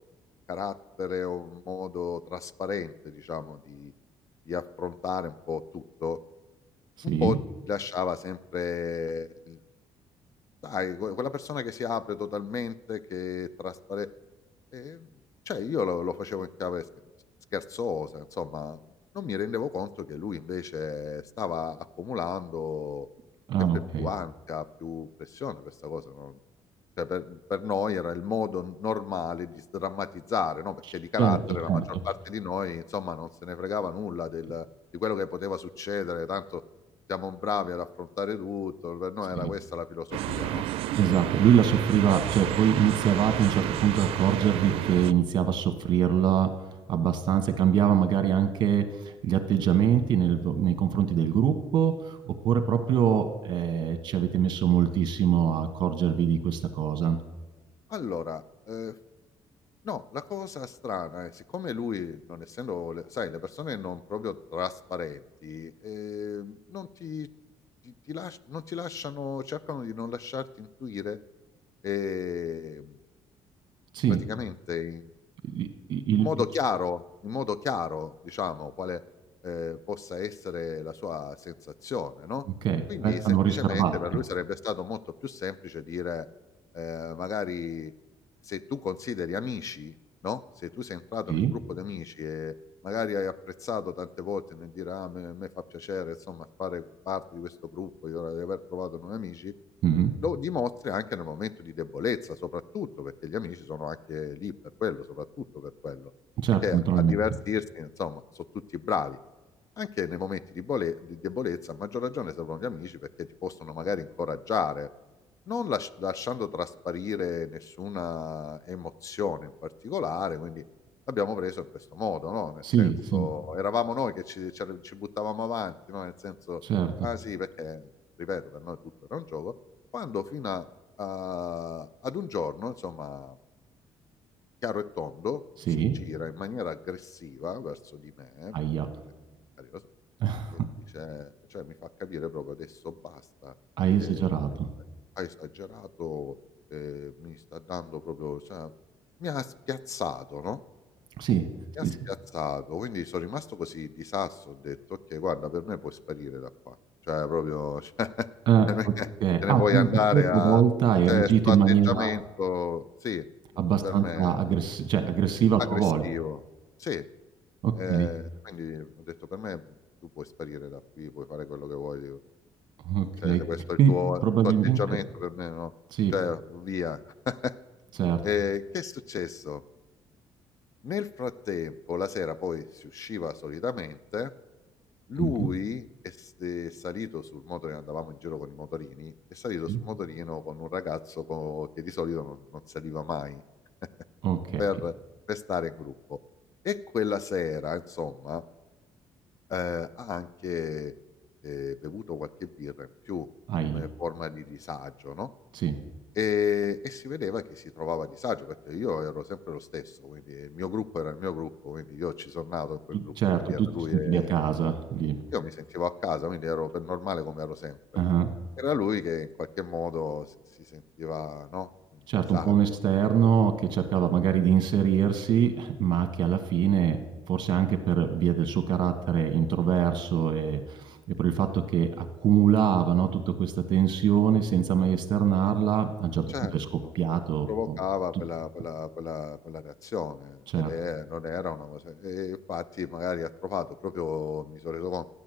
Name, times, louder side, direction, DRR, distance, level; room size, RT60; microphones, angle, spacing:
voice 1, 0.5-3.9 4.5-6.2 7.2-9.6 10.6-14.1 14.7-15.1 15.5-16.9 17.5-18.8 19.1-23.1 23.6-26.4 27.0-34.7 34.9-36.6 37.1-40.6 57.9-59.0 59.8-67.3 67.8-71.2 71.8-73.0 74.3-75.1 76.2-79.0 79.4-82.5 82.9-86.3 86.7-87.9 88.4-89.9 90.2-92.5 92.8-99.5 100.2-104.5 104.8-106.1 106.6-108.5 108.7-109.2 109.8-114.9 115.5-120.6 121.1-126.6 127.0-127.9 128.2-128.8 129.1-129.6 129.9-130.7 131.0-133.4 134.6-135.4 135.8-138.6 139.6-139.8 140.5-140.6 140.9-143.5 144.0-144.3 145.2-146.4 146.7-148.7 149.2-150.6 151.8-156.8 157.1-158.3 158.7-159.1 159.4-160.6 161.1-163.3 163.5-164.4 165.6-166.4 166.8-167.1 167.8-169.6 170.2-172.2 173.2-175.7 176.1-177.0 177.3-177.6 178.2-179.6 180.8-184.3 185.1-193.4 194.6-194.9 195.3-196.2 196.6-198.4 199.5-200.9 201.4-203.3 203.7-205.3 206.2-214.3 215.3-218.0 218.6-220.3 220.7-221.7 222.3-222.8 236.3-236.6 236.8-236.9 237.5-245.1, left 7 dB, 35° left, 16 dB, 0.4 m, -33 dB
voice 2, 7.0-7.4 23.5-24.1 31.2-31.4 31.7-31.8 39.4-39.5 40.9-46.5 46.9-57.2 73.9-74.2 75.5-76.3 82.6-84.0 91.3-91.5 99.8-100.1 106.4-107.1 122.6-123.3 126.6-126.9 135.7-136.0 138.5-138.9 140.2-140.7 143.8-144.7 151.2-151.5 151.8-152.0 158.5-158.7 159.2-159.9 160.1-162.1 163.6-166.0 167.6-168.1 172.8-173.4 173.8-173.9 174.2-175.0 175.9-176.1 178.0-178.2 185.2-185.5 189.7-189.8 194.2-194.6 203.5-203.9 205.5-205.8 212.9-215.2 218.0-218.3 222.1-227.0 227.3-236.3 236.5-236.7 236.9-237.8 240.5-240.7, right 9 dB, 55° right, 7 dB, 1.2 m, -24 dB
sound 1, 40.1-45.1, right 14 dB, 85° right, 0.5 m, -31 dB
14.5 x 10.5 x 7.7 m, 1.2 s
cardioid pair, 175°, 9 cm